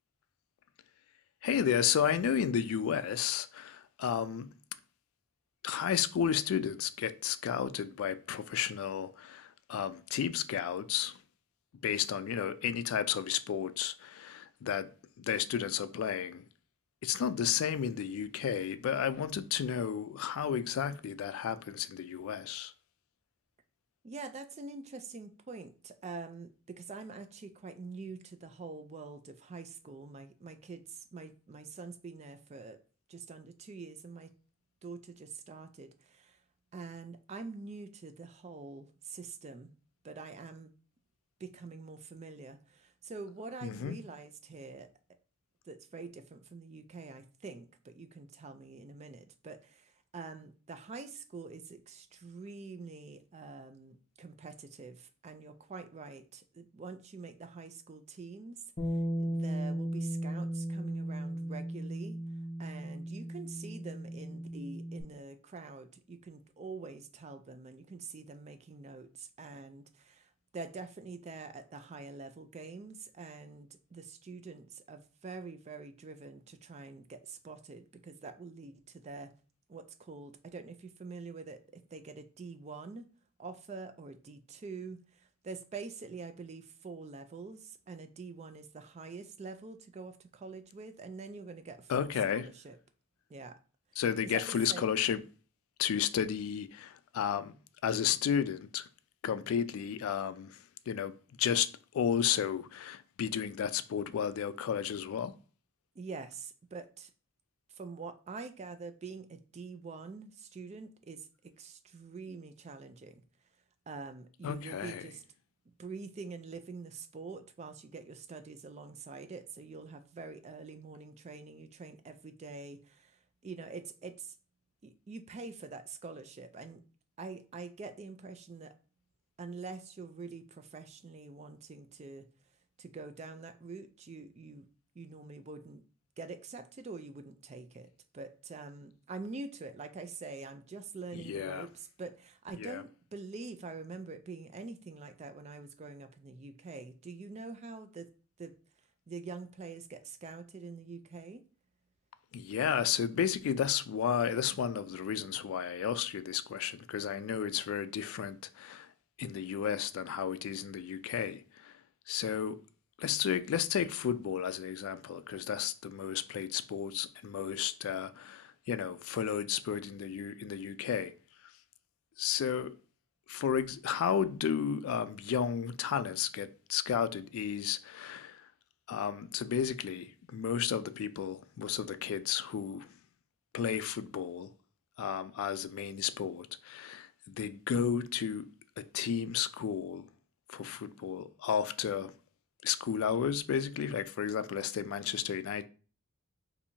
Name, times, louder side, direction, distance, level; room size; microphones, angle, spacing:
voice 1, 1.4-4.5 5.6-11.2 11.8-14.9 15.2-16.4 17.0-22.7 43.6-44.0 91.9-92.5 94.0-95.2 95.8-97.5 97.8-98.9 99.2-105.3 114.4-115.1 141.1-141.7 142.6-142.8 152.3-158.9 159.2-161.7 162.1-162.6 163.0-171.1 172.2-172.7 173.3-178.5 178.9-182.9 183.5-184.5 185.0-188.5 188.8-190.1 190.5-192.1 192.6-195.7, left 8 dB, 80° left, 0.3 m, -33 dB
voice 2, 24.0-32.8 33.1-34.3 34.8-36.4 36.7-39.7 40.0-40.7 41.4-44.9 45.7-58.6 58.9-62.2 62.6-79.3 79.7-83.1 83.4-92.8 93.3-93.6 94.2-95.0 106.0-107.1 107.7-113.2 113.9-115.2 115.8-124.4 124.8-126.8 127.2-128.7 129.4-132.2 132.8-134.7 135.0-135.8 136.2-148.1 148.4-148.5 149.1-151.4, right 4 dB, 30° right, 0.3 m, -46 dB
Bass guitar, 58.8-65.0, right 1 dB, 35° left, 0.7 m, -36 dB
2.7 x 2.6 x 4.2 m
head